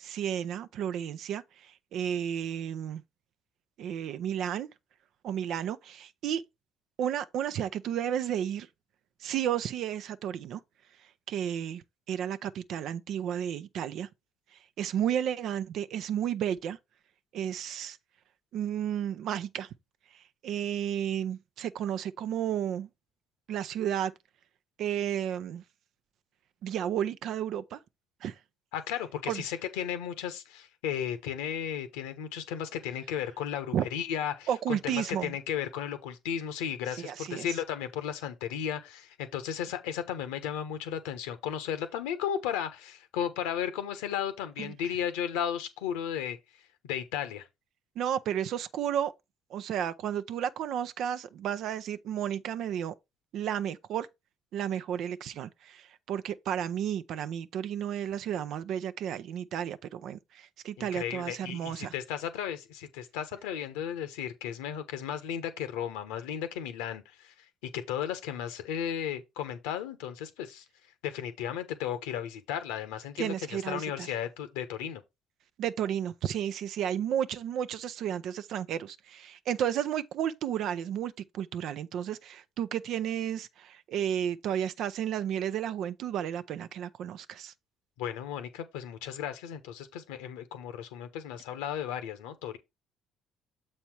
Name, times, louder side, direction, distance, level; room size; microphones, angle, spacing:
voice 1, 0.0-1.4 1.9-3.0 3.8-4.7 5.2-6.4 7.0-8.7 9.2-10.6 11.3-14.1 14.8-16.8 17.3-18.0 18.5-19.7 20.4-22.9 23.5-24.1 24.8-25.6 26.6-27.8 28.2-28.3 29.3-29.4 33.7-33.9 34.5-35.3 37.0-37.5 44.6-44.7 48.0-49.1 49.5-52.9 53.3-54.1 54.5-61.9 73.2-74.1 75.6-87.5, right 9 dB, 65° right, 0.6 m, -32 dB
voice 2, 28.7-46.4 46.8-47.5 60.8-70.6 71.0-75.0 88.0-92.6, left 9 dB, 80° left, 1.1 m, -35 dB
7.2 x 4.3 x 4.5 m
hypercardioid pair, 60°, 0 cm